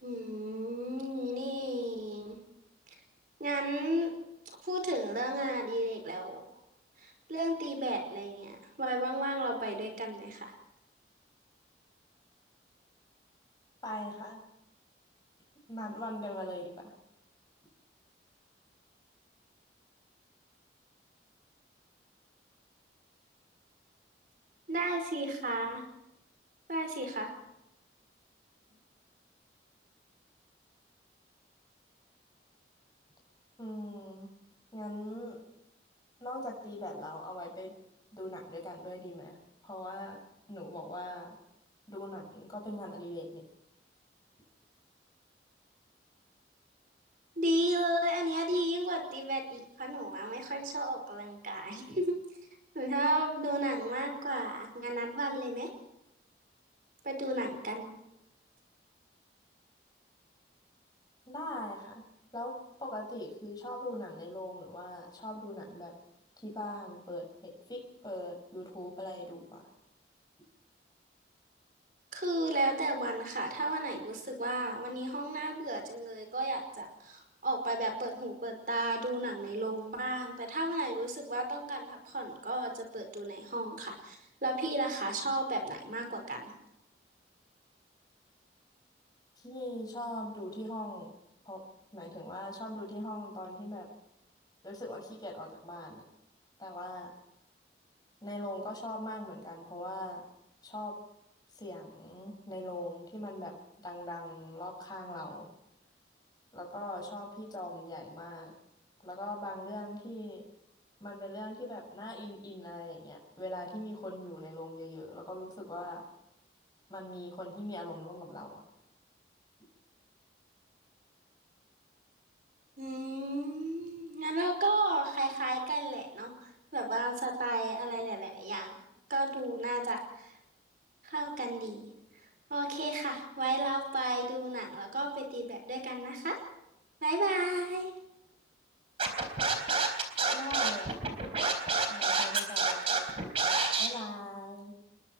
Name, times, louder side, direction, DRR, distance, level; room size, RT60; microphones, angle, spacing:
voice 1, 0.0-2.4 3.4-4.1 4.6-6.4 7.0-10.5 24.7-25.8 26.7-27.3 47.4-52.2 52.7-55.7 57.0-57.9 72.1-86.4 122.8-128.7 129.1-130.3 131.0-131.9 132.1-136.4 137.0-137.9, right 1 dB, 50° right, 4 dB, 5.0 m, -33 dB
voice 2, 13.8-14.4 15.7-16.9 33.6-34.3 34.7-35.4 36.2-37.7 38.1-39.4 39.6-40.2 40.5-41.4 41.9-43.5 61.3-62.0 62.3-65.9 66.4-69.7 89.4-91.1 91.4-91.6 91.9-93.9 94.6-96.0 96.6-97.1 98.2-100.2 100.6-101.0 101.5-103.5 103.8-105.5 106.5-108.5 109.0-110.4 111.0-116.0 116.9-118.6 140.3-141.2 141.9-143.0 143.8-144.7, left 1 dB, 20° left, 1 dB, 6.5 m, -41 dB
Scratching (performance technique), 139.0-143.9, right 4 dB, 35° right, 3.9 m, -28 dB
28.0 x 22.0 x 4.6 m, 0.85 s
head